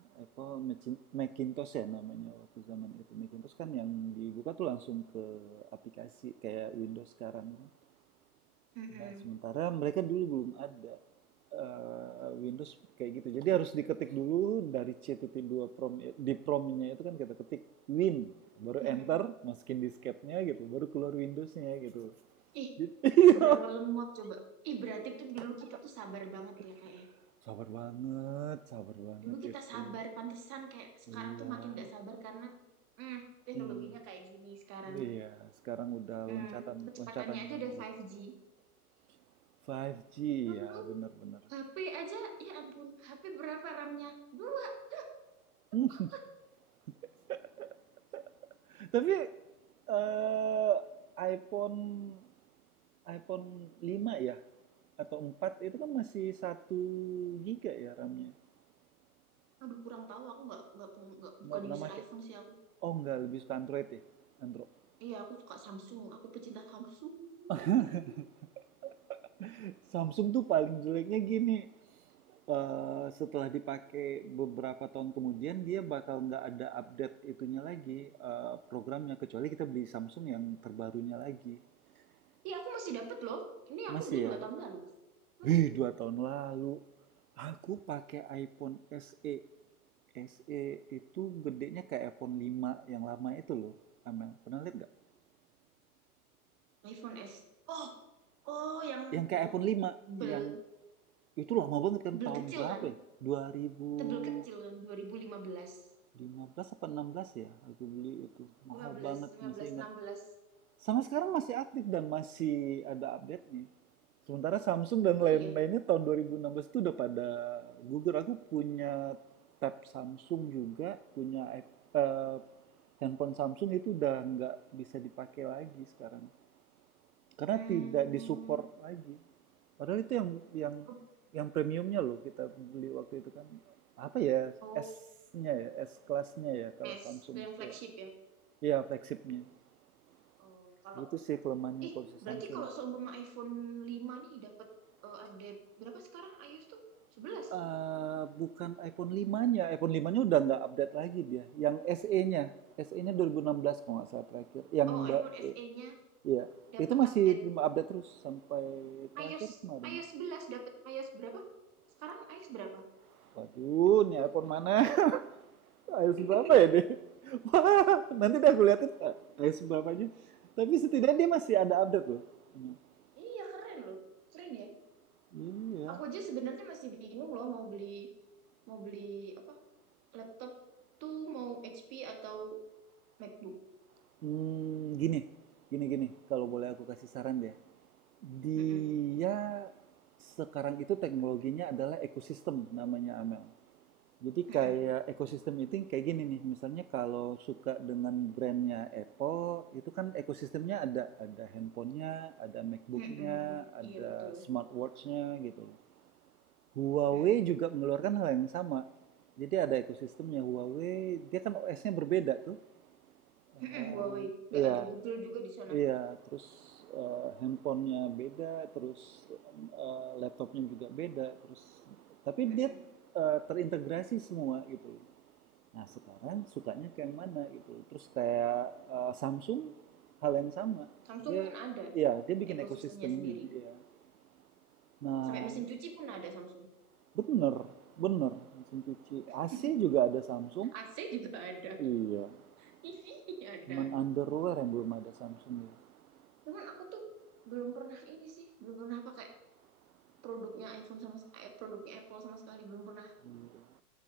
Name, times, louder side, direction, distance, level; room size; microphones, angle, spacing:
voice 1, 0.4-2.4 2.7-5.6 6.0-7.6 9.0-11.0 11.5-12.7 13.0-17.3 17.9-18.3 18.6-22.1 22.8-23.6 27.5-29.9 31.1-31.7 33.5-33.9 34.9-35.4 35.6-37.4 39.7-41.4 45.7-46.1 47.3-47.7 48.1-48.2 48.7-49.3 49.9-50.9 51.2-52.2 53.1-54.4 55.1-58.3 61.4-61.9 62.8-63.9 64.4-64.6 67.5-68.0 68.8-71.7 72.5-81.6 83.9-84.4 85.4-86.8 87.4-89.4 90.2-93.7 94.1-94.9 99.1-100.0 100.2-100.5 101.4-102.9 103.2-104.4 106.2-107.5 107.8-108.3 108.7-109.8 110.8-113.7 114.3-119.2 119.6-121.6 121.9-122.4 123.0-126.2 127.4-129.2 129.8-130.9 131.3-133.6 134.0-134.5 135.3-137.7 138.6-139.4 141.0-142.6 147.5-152.5 152.8-155.5 156.2-156.5 156.8-159.3 159.6-160.0 163.4-165.3 165.9-166.8 167.2-170.1 170.6-172.2 172.6-172.7 175.3-176.0 184.2-185.2 185.7-186.8 187.1-187.5 188.2-189.7 190.2-193.4 194.2-197.4 197.7-205.7 206.8-208.8 209.4-212.6 213.8-214.1 214.5-214.9 215.7-221.8 222.3-222.7 223.1-225.0 225.7-229.7 230.2-230.9 231.3-231.5 231.9-232.7 233.0-233.7 235.0-235.6 237.2-237.7 238.0-240.7 241.8-242.4 243.7-245.7 253.3-253.5, right 12 dB, 75° right, 0.5 m, -33 dB
voice 2, 8.7-9.3 18.8-19.2 22.5-22.7 23.3-24.4 24.6-27.1 29.2-32.5 33.0-35.1 36.3-36.6 37.1-38.3 40.5-40.9 41.5-45.1 45.9-46.2 59.6-62.5 65.0-67.9 82.4-84.8 85.4-85.7 96.8-97.4 97.7-97.9 98.4-99.7 100.1-100.5 102.1-102.9 104.0-105.8 108.7-110.2 115.2-115.5 127.5-128.7 130.9-131.0 134.6-134.8 136.8-138.1 140.4-141.1 141.8-141.9 142.2-144.7 145.0-146.8 147.1-147.5 154.9-156.0 156.7-157.4 159.1-161.4 162.0-162.8 166.2-166.5 171.0-171.2 173.2-174.0 174.3-174.7 175.9-178.1 178.7-179.6 180.1-180.5 181.0-182.6 183.2-183.5 188.5-188.8 194.5-194.8 202.9-204.4 207.1-207.4 213.6-215.8 222.4-222.8 231.1-231.9 232.6-233.5 235.2-236.7 239.3-239.6 240.7-241.8 242.6-243.9 246.4-247.1 247.4-249.3 250.2-253.1, right 7 dB, 35° right, 2.3 m, -43 dB
13.0 x 8.2 x 5.6 m
figure-of-eight pair, 105°, 44 cm